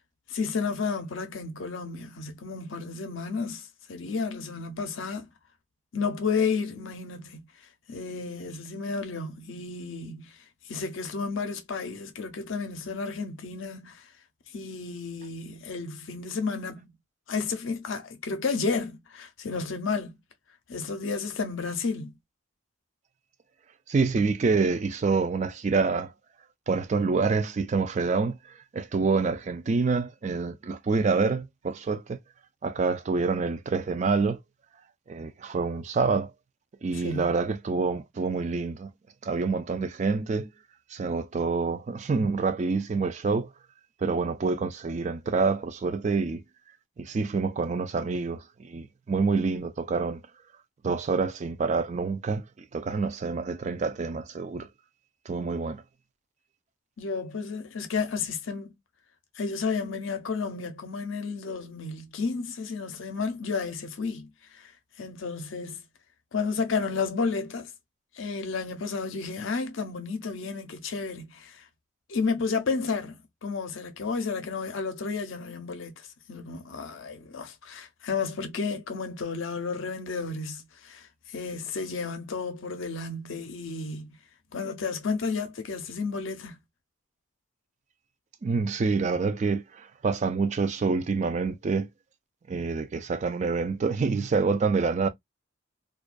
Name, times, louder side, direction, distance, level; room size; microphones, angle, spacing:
voice 1, 0.3-5.3 5.9-7.4 7.9-10.4 10.7-14.1 14.5-16.9 17.3-20.1 20.7-22.1 36.9-37.3 57.0-58.8 59.4-64.7 65.0-65.8 66.3-67.7 68.1-71.7 72.1-84.1 84.5-86.6, left 4 dB, 75° left, 0.6 m, -32 dB
voice 2, 23.9-26.1 26.7-32.2 32.6-34.4 35.1-36.3 36.8-38.9 39.2-40.5 40.9-43.5 44.0-46.4 47.0-50.2 50.8-54.7 55.3-55.8 88.4-91.9 92.5-95.1, right 4 dB, 35° right, 0.3 m, -27 dB
2.3 x 2.2 x 2.4 m
head